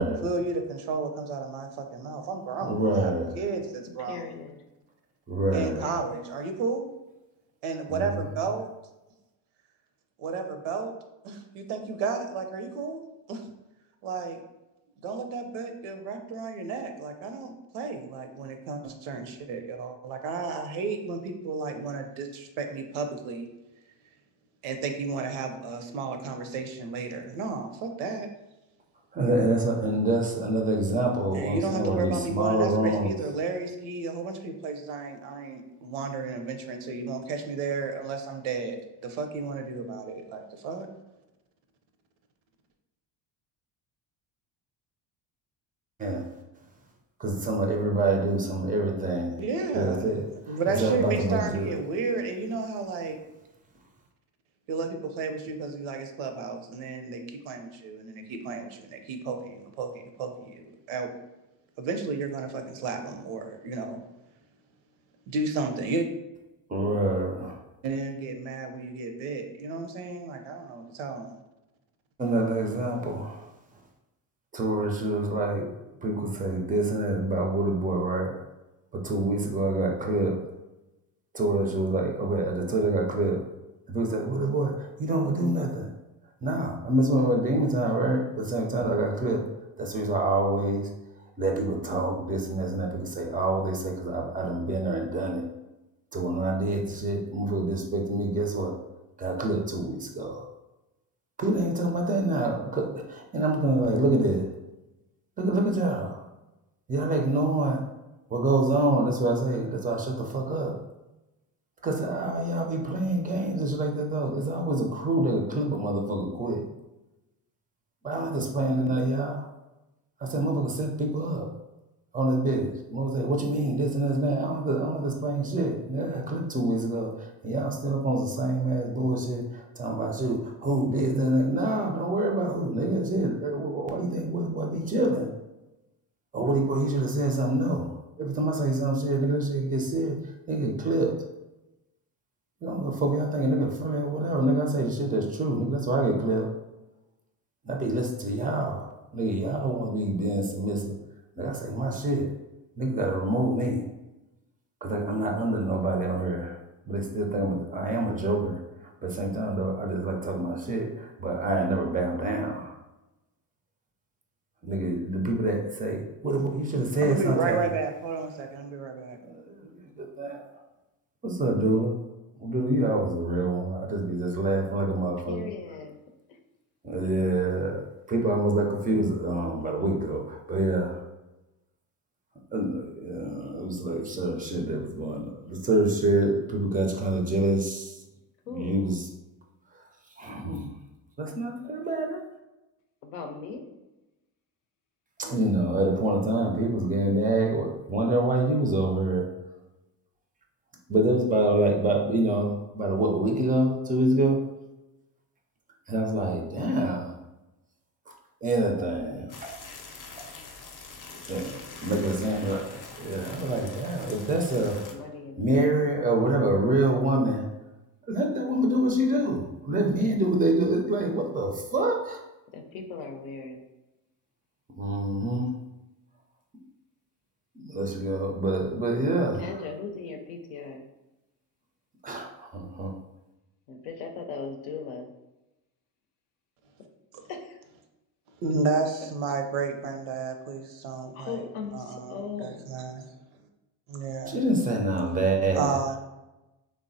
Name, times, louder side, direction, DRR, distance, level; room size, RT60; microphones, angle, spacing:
voice 1, 0.2-4.2 5.5-6.9 7.6-8.7 10.2-10.9 11.2-13.4 14.0-14.4 15.0-23.5 24.6-28.3 31.3-38.8 39.0-40.9 49.4-53.2 54.7-61.1 61.8-64.0 65.3-66.1 67.8-71.4 167.0-169.2 237.1-237.2 238.4-241.4 241.7-243.1 243.9-244.4 245.6-246.0, right 4 dB, 80° right, 6 dB, 0.6 m, -32 dB
voice 2, 2.6-3.3 5.3-5.9 7.9-8.0 29.1-33.1 46.0-46.2 47.2-49.4 49.7-51.7 66.7-67.6 72.2-73.5 74.5-75.7 76.0-78.3 78.9-80.4 81.3-83.4 83.9-85.9 86.4-89.5 89.8-90.9 91.4-95.4 96.1-98.7 99.2-100.4 101.4-104.5 105.4-106.2 106.9-107.8 108.3-110.8 111.8-116.6 118.0-119.5 120.2-121.5 122.1-135.3 136.3-140.2 140.5-141.2 142.6-146.5 147.7-150.9 151.4-152.3 152.8-153.8 154.8-156.6 156.9-158.6 159.0-162.7 164.6-167.6 169.3-170.5 171.2-172.0 172.4-175.5 176.8-177.8 178.1-181.0 182.5-187.9 188.5-189.1 190.2-190.7 191.2-192.2 195.2-199.3 200.9-204.4 205.9-207.1 208.4-209.5 211.3-214.8 215.4-217.5 218.1-222.2 224.8-225.5 227.6-229.5 232.0-232.9 244.3-245.8, right 2 dB, 20° right, 2 dB, 0.3 m, -26 dB
voice 3, 4.1-4.6 5.7-6.2 175.0-176.0 176.3-176.4 177.0-177.1 188.5-188.8 193.0-193.6 214.6-215.8 222.5-223.6 229.4-230.8 233.7-235.1 237.3-237.6 241.1-242.7, left 5 dB, 80° left, 3 dB, 0.6 m, -38 dB
sound 1, 209.3-214.9, left 4 dB, 40° left, 0.6 m, -44 dB
3.3 x 2.0 x 2.6 m, 0.98 s
supercardioid pair, 70°, 49 cm